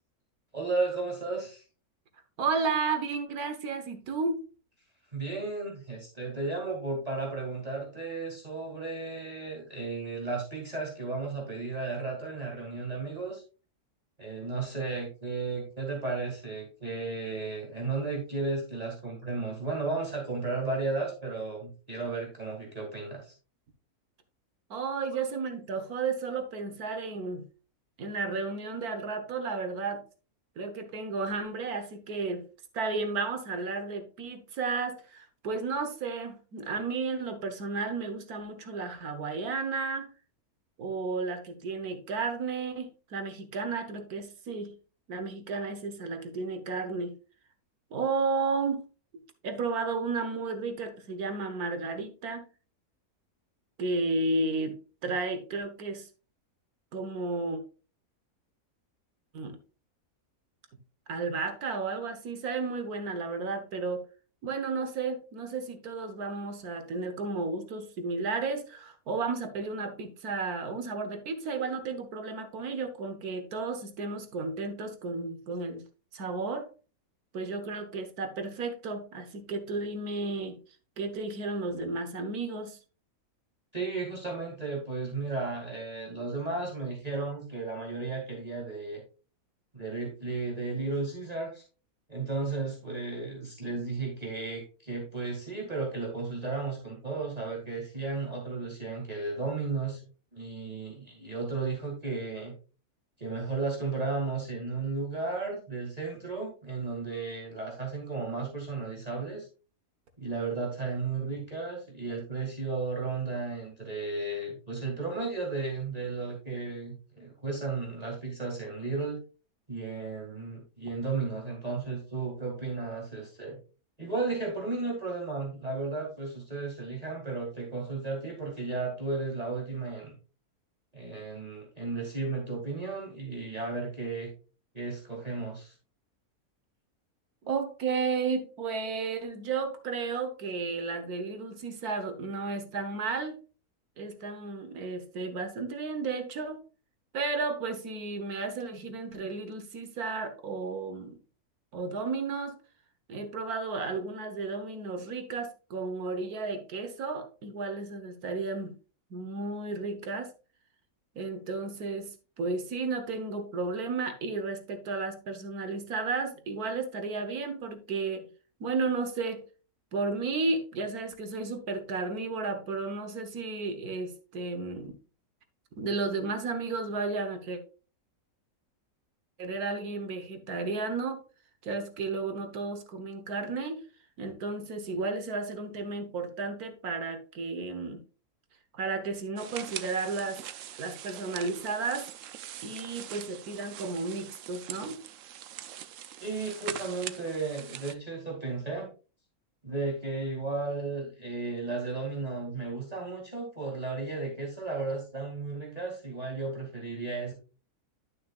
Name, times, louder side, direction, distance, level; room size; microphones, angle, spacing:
voice 1, 0.5-1.6 5.1-13.4 14.2-23.3 83.7-89.0 89.7-91.6 92.1-100.0 100.3-102.5 103.2-109.5 110.2-119.2 119.7-123.6 124.0-130.2 130.9-134.3 134.7-135.7 196.2-198.9 199.6-207.3, right 3 dB, 25° right, 2.3 m, -34 dB
voice 2, 2.4-4.4 24.7-27.4 28.0-30.0 30.6-32.4 32.7-40.1 40.8-44.7 45.1-47.2 47.9-48.9 49.4-52.4 53.8-56.1 56.9-57.6 59.3-59.6 61.1-64.1 64.4-75.8 76.1-76.7 77.3-80.6 81.0-82.8 137.5-143.4 144.0-146.7 147.1-151.2 151.7-152.6 153.1-158.7 159.1-160.3 161.1-168.2 168.6-169.4 169.9-175.0 175.8-177.6 179.4-181.2 181.6-183.8 184.2-188.0 188.7-190.4 190.8-192.1 192.6-195.0, right 4 dB, 80° right, 1.6 m, -33 dB
sound 1, 189.4-197.9, right 11 dB, 65° right, 0.9 m, -42 dB
11.0 x 6.3 x 2.4 m
omnidirectional pair, 1.6 m